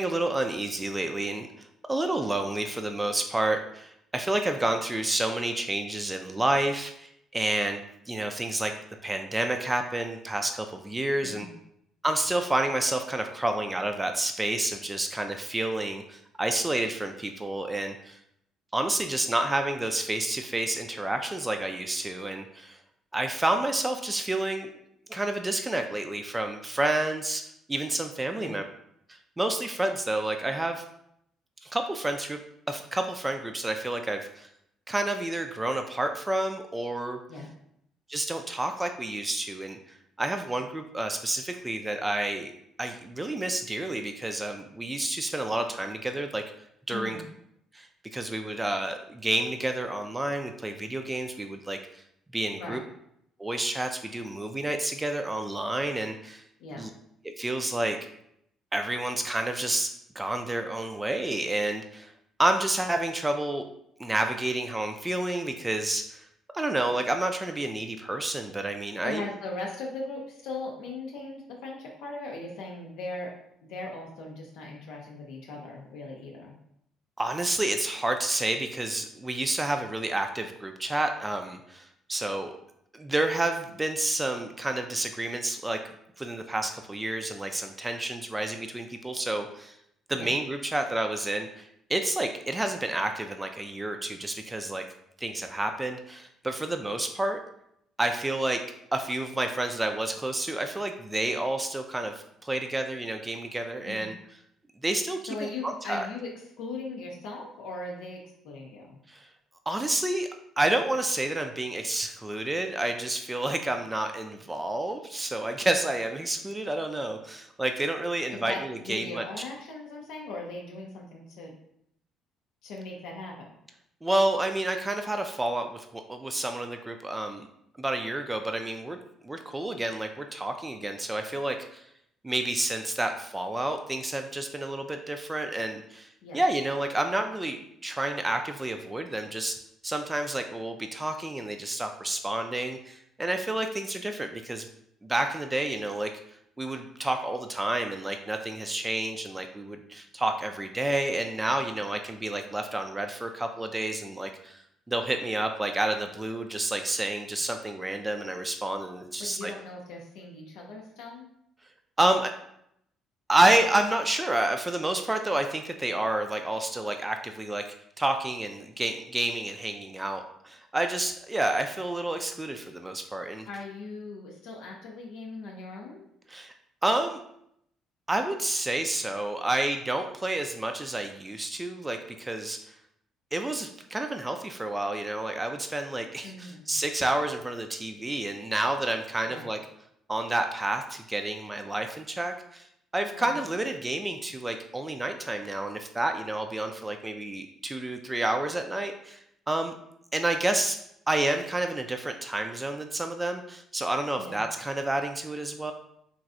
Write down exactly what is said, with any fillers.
A little uneasy lately and a little lonely for the most part. I feel like I've gone through so many changes in life and, you know, things like the pandemic happened past couple of years and I'm still finding myself kind of crawling out of that space of just kind of feeling isolated from people and honestly just not having those face-to-face interactions like I used to. And I found myself just feeling kind of a disconnect lately from friends, even some family members. Mostly friends though. Like I have a couple friends group, a f- couple friend groups that I feel like I've kind of either grown apart from or Yeah. just don't talk like we used to. And I have one group uh, specifically that I I really miss dearly because um, we used to spend a lot of time together, like during Mhm. because we would uh, game together online. We'd play video games. We would like be in group Right. voice chats. We do movie nights together online, and Yeah. l- it feels like everyone's kind of just gone their own way. And I'm just having trouble navigating how I'm feeling because I don't know. Like I'm not trying to be a needy person, but I mean, And I has the rest of the group still maintained the friendship part of it? Or are you saying they're they're also just not interacting with each other really either? honestly, it's hard to say because we used to have a really active group chat. Um, so there have been some kind of disagreements like within the past couple years and like some tensions rising between people. So the Yeah. main group chat that I was in, it's like it hasn't been active in like a year or two just because like things have happened. But for the most part, I feel like a few of my friends that I was close to, I feel like they all still kind of play together, you know, game together, and Mhm. they still So keep are in you are contact. you excluding yourself or are they excluding you? Honestly, I don't wanna say that I'm being excluded, I just feel like I'm not involved, so I guess I am excluded, I don't know. Like, they don't really Is invite that me to through game your own much. actions, I'm saying, or are they doing something to to make that happen? Well, I mean, I kind of had a fallout with w with someone in the group, um, about a year ago, but I mean, we're we're cool again, like, we're talking again, so I feel like maybe since that fallout, things have just been a little bit different, and Yeah. yeah, you know, like, I'm not really trying to actively avoid them, just sometimes, like, we'll be talking and they just stop responding, and I feel like things are different because back in the day, you know, like, we would talk all the time and, like, nothing has changed, and, like, we would talk every day, and now, you know, I can be, like, left on red for a couple of days and, like, they'll hit me up, like, out of the blue, just, like, saying just something random, and I respond, and it's But just you like, don't know if they're seeing each other still? um, I I'm not sure. Uh, for the most part, though, I think that they are like all still like actively like talking and ga- gaming and hanging out. I just yeah, I feel a little excluded for the most part. And Are you still actively gaming on your own? um, I would say so. I don't play as much as I used to, like because it was kind of unhealthy for a while. You know, like I would spend like Mhm. six hours in front of the T V, and now that I'm kind of Right. like on that path to getting my life in check, I've kind of Mhm. limited gaming to like only nighttime now, and if that, you know, I'll be on for like maybe two to three hours at night. Um, and I guess I am kind of in a different time zone than some of them, so I don't know if Yeah. that's kind of adding to it as well.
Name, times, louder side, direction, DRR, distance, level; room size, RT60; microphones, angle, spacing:
voice 1, 0.0-1.5 1.9-8.7 9.0-11.5 12.0-18.2 18.7-22.8 23.1-24.7 25.1-27.4 27.7-28.6 29.1-30.8 31.6-32.4 32.7-34.5 34.9-37.2 38.1-39.8 40.2-42.5 42.8-46.4 46.9-47.2 47.7-47.9 48.1-51.8 52.3-52.8 53.4-56.4 56.8-56.9 57.2-58.0 58.7-59.9 60.2-62.1 62.4-63.6 64.0-66.3 66.5-69.2 77.2-82.5 82.9-85.8 86.2-89.8 90.1-94.8 95.2-97.4 98.0-98.6 98.9-104.1 104.8-106.1 109.1-109.3 109.7-110.3 110.6-119.2 124.0-127.5 127.8-129.0 129.2-131.8 132.2-136.1 136.3-139.6 139.8-144.6 145.0-146.1 146.6-154.6 154.9-159.5 162.0-162.3 163.3-167.6 168.0-173.5 176.3-176.5 176.8-177.2 178.1-182.6 183.3-189.6 190.1-192.7 192.9-199.2 199.5-199.7 200.1-200.8 201.1-205.7, right 1 dB, 20° right, 5 dB, 0.3 m, -29 dB
voice 2, 11.2-11.5 28.4-28.5 37.3-37.5 46.9-47.3 52.5-52.8 56.6-56.8 69.0-73.3 73.6-76.6 90.1-90.4 103.8-104.1 105.3-106.3 106.6-109.0 118.3-121.5 122.6-123.5 136.2-136.4 159.2-161.3 173.5-176.0 186.2-186.7 189.2-189.5 193.1-193.4 204.2-204.4, left 3 dB, 70° left, -1 dB, 0.5 m, -39 dB
3.1 x 2.5 x 2.5 m, 0.74 s
hypercardioid pair, 55°, 0 cm